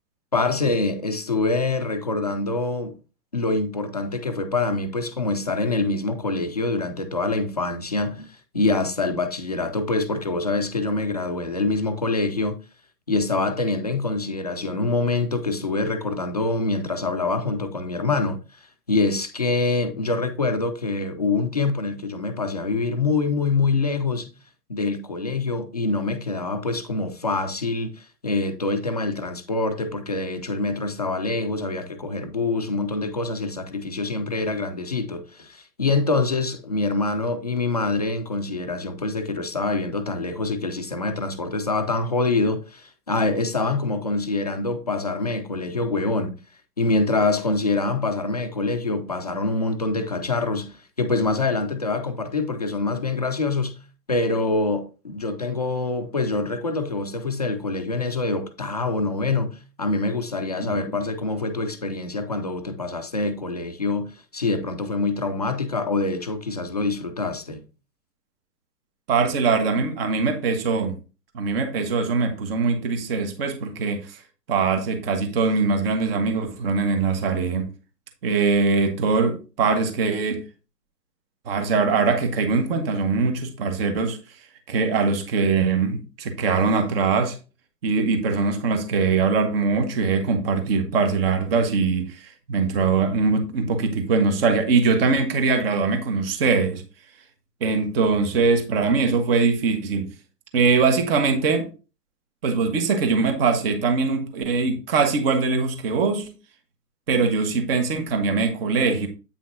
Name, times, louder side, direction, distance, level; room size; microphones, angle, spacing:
voice 1, 0.3-3.0 3.3-12.6 13.1-18.4 18.9-24.3 24.7-46.4 46.8-53.7 54.1-67.6, left 3 dB, 25° left, 0.4 m, -25 dB
voice 2, 69.1-71.0 71.3-74.2 74.5-77.7 78.2-80.4 81.4-84.2 84.7-87.4 87.8-96.8 97.6-100.1 100.5-101.7 102.4-106.3 107.1-109.1, right 4 dB, 35° right, 1.4 m, -22 dB
8.6 x 5.7 x 2.6 m
figure-of-eight pair, 135°, 48 cm